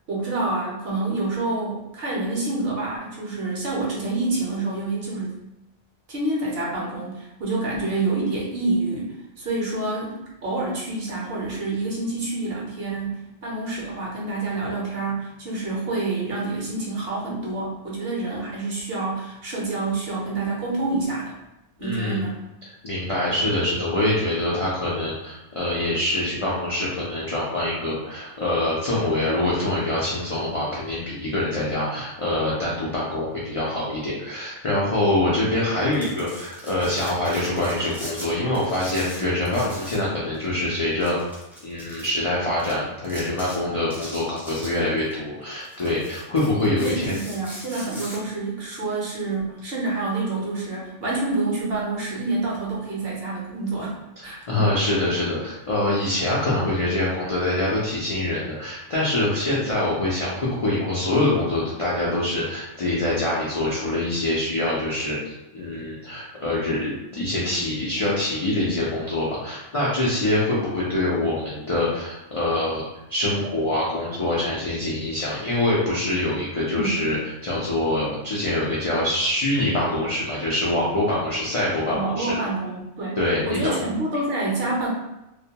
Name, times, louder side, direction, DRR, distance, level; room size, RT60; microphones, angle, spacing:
voice 1, 0.1-5.4 6.1-21.4 21.8-22.4 46.8-54.8 76.7-77.0 81.9-83.2 83.5-84.9, right 2 dB, 60° right, -4 dB, 0.8 m, -27 dB
voice 2, 21.8-22.2 22.8-41.2 41.6-47.2 47.5-47.8 54.2-82.3 83.2-83.8, left 1 dB, 65° left, -6 dB, 0.3 m, -25 dB
Domestic sounds home sounds, 35.8-38.3 38.5-40.1 40.3-40.5 41.0-42.1 42.6-42.7 43.0-43.6 43.9-45.1 45.5-48.2, equal, ahead, 0.5 m, -40 dB
2.3 x 2.1 x 2.7 m, 0.92 s
omnidirectional pair, 1.3 m